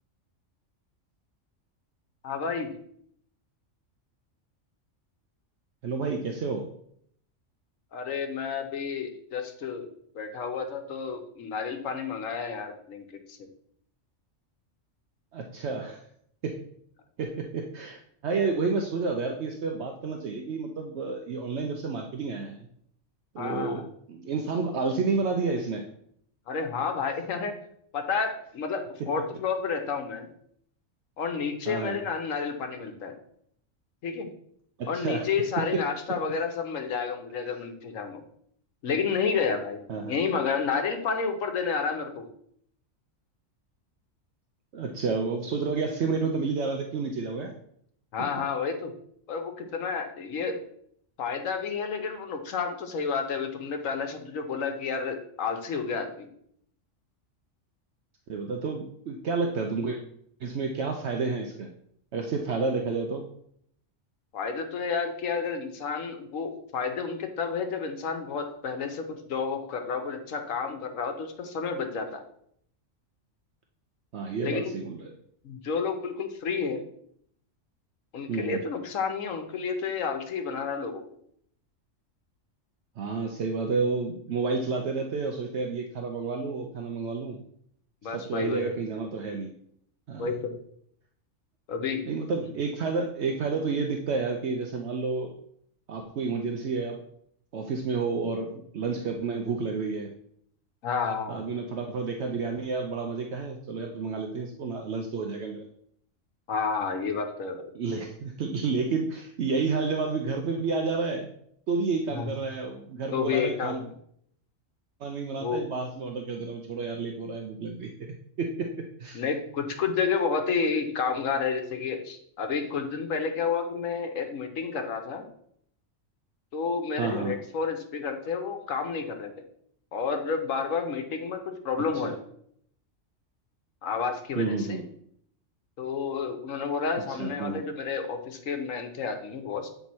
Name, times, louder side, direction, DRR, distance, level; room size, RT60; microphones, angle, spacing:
voice 1, 2.2-2.7 7.9-9.9 10.1-13.4 23.4-23.8 26.5-27.5 27.9-30.3 31.2-33.1 34.0-34.3 34.9-38.2 38.8-42.3 48.1-48.9 49.3-50.6 51.2-56.3 64.3-69.0 69.3-72.2 74.4-74.8 75.4-76.8 78.1-81.0 88.0-88.8 90.2-90.4 91.7-92.0 92.4-92.5 100.8-101.4 106.5-107.7 112.1-112.3 113.1-113.9 115.4-115.6 119.1-125.2 126.5-129.3 129.9-132.2 133.8-134.8 135.8-139.7, left 5 dB, 85° left, 5 dB, 1.3 m, -30 dB
voice 2, 5.8-6.7 15.3-16.0 16.4-16.6 17.2-22.6 23.3-25.9 31.7-32.0 34.8-35.3 35.6-35.8 39.9-40.1 44.7-47.5 50.4-50.5 58.3-60.0 60.4-61.7 62.1-63.2 74.1-75.1 78.3-78.6 83.0-87.4 88.0-89.5 90.1-90.3 92.0-95.4 95.9-97.0 97.5-100.1 101.3-105.7 107.7-111.3 111.7-113.8 115.0-117.9 118.4-118.7 119.0-119.2 127.0-127.4 132.0-132.1 134.4-134.9 137.1-137.6, right 4 dB, 65° right, 3 dB, 0.9 m, -30 dB
7.6 x 3.5 x 4.1 m, 0.68 s
omnidirectional pair, 1.3 m